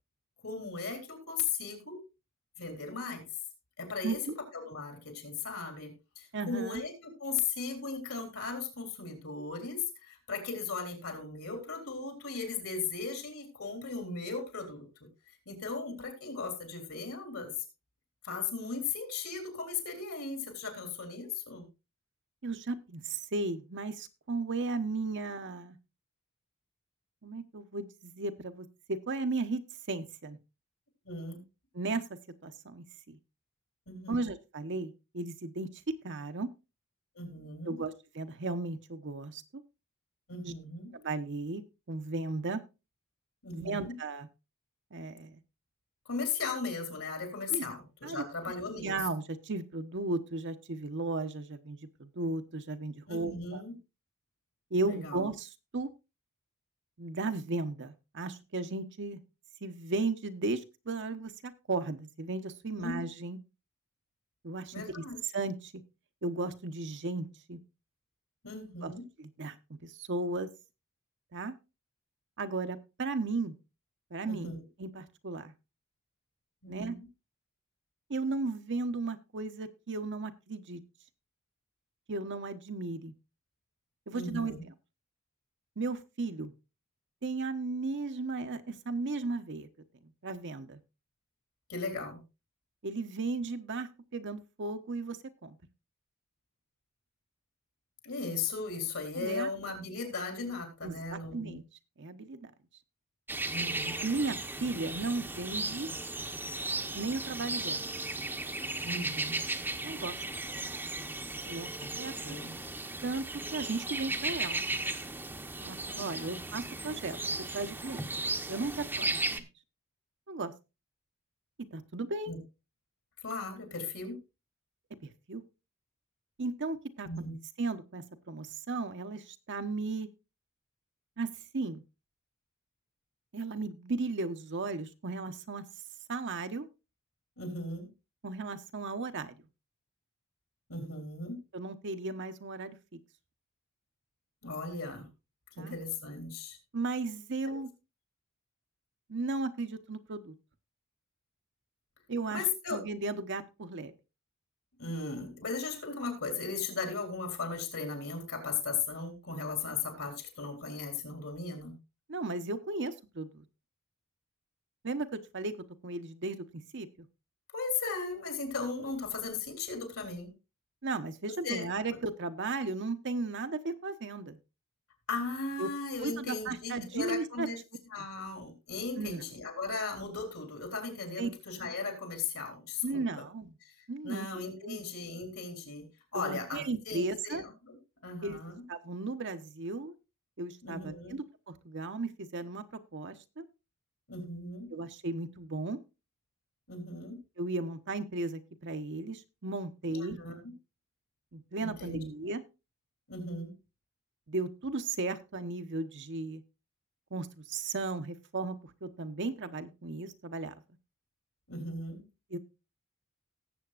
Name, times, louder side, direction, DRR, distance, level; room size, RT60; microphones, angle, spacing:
voice 1, 0.4-2.0 2.6-3.2 3.8-4.2 4.5-14.9 15.5-17.5 18.2-21.7 31.1-31.4 33.9-34.3 37.2-37.8 40.3-40.9 43.4-44.0 46.1-49.0 53.1-53.7 54.8-55.3 62.8-63.0 64.7-65.2 68.4-69.0 74.2-74.6 76.6-77.1 84.1-84.6 91.7-92.2 98.0-101.6 103.5-104.0 108.8-109.4 111.8-112.5 116.0-116.4 122.3-122.4 123.2-124.2 127.0-127.4 137.4-137.9 140.7-141.4 144.4-145.1 145.6-146.6 147.5-147.6 152.3-152.8 154.8-161.7 167.5-170.3 171.4-171.7 175.1-177.6 177.9-183.0 183.6-183.7 184.0-185.8 186.1-187.8 188.0-188.6 190.6-191.2 194.1-194.7 196.7-197.2 199.9-200.5 201.6-202.0 203.1-203.5 211.5-212.1, left 4 dB, 70° left, 5 dB, 3.7 m, -37 dB
voice 2, 4.0-4.3 6.3-6.8 22.4-25.8 27.2-29.6 29.9-30.4 31.7-32.0 32.4-33.2 34.1-35.7 36.0-36.5 37.6-39.6 40.4-40.5 40.9-42.6 43.5-44.3 44.9-45.4 47.5-47.6 48.0-48.2 48.8-53.6 54.7-55.9 57.0-59.2 59.6-63.4 64.4-65.0 65.3-65.7 66.2-67.6 68.8-68.9 69.2-69.5 69.8-70.5 71.3-71.5 72.4-73.6 74.1-74.5 74.8-75.5 76.7-77.0 78.1-80.8 82.1-83.1 84.1-84.5 85.8-86.5 87.2-89.7 90.2-90.8 92.8-95.6 99.2-99.5 100.8-101.6 102.0-102.5 104.0-105.9 106.9-107.8 109.8-110.2 111.4-111.7 112.0-112.4 113.0-113.3 113.5-114.6 115.6-117.2 117.5-118.1 118.5-119.1 119.4-119.5 120.3-120.5 121.6-122.3 125.0-125.4 126.4-127.1 127.6-130.1 131.2-131.8 133.3-135.6 136.1-136.7 138.2-139.4 141.5-142.8 145.6-145.8 146.7-147.7 149.1-150.3 152.1-152.4 152.7-153.9 162.1-163.4 164.8-165.5 165.8-166.9 170.8-174.4 175.6-175.7 176.0-177.5 179.0-179.2 181.2-181.3 182.8-183.5 183.9-184.3 184.6-184.8 186.1-187.4 188.2-188.4 188.7-190.0 190.4-193.4 194.7-195.8 197.4-200.2 201.3-202.4 204.3-206.4 207.1-210.5 212.3-212.4, right 3 dB, 55° right, 8 dB, 0.9 m, -35 dB
sound 1, 103.3-119.4, right 2 dB, 10° right, 0.8 m, -36 dB
18.5 x 7.7 x 2.4 m, 0.27 s
head